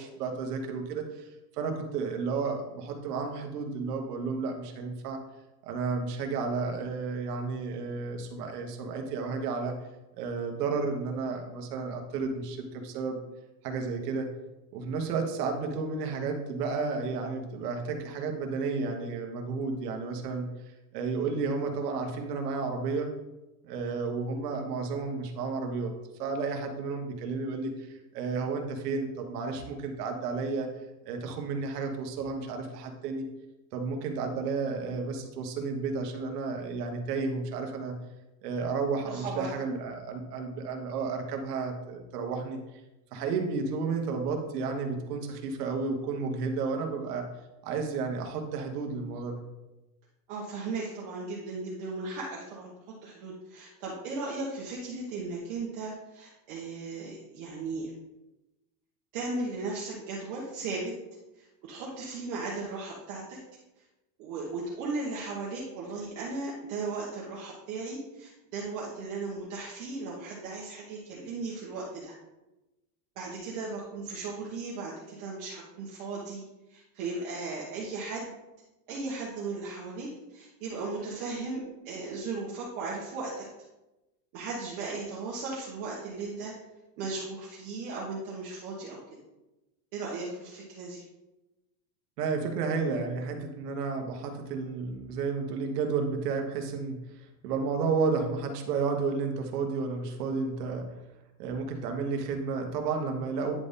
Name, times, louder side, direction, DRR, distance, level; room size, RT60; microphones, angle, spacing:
voice 1, 0.0-5.2 5.6-9.8 10.2-13.2 13.6-14.3 14.7-23.1 23.6-25.9 26.2-30.7 31.0-33.3 33.7-38.0 38.4-42.8 43.1-47.3 47.6-49.4 92.2-100.9 101.4-103.5, right 4 dB, 75° right, 4 dB, 1.4 m, -32 dB
voice 2, 39.0-39.5 50.3-52.7 53.0-57.9 59.1-60.9 61.3-63.4 64.2-72.1 73.1-78.3 78.9-83.5 84.3-86.5 87.0-89.0 89.9-91.0, right 3 dB, 45° right, -6 dB, 1.5 m, -36 dB
9.7 x 4.0 x 3.7 m, 1.0 s
supercardioid pair, 165°, 47 cm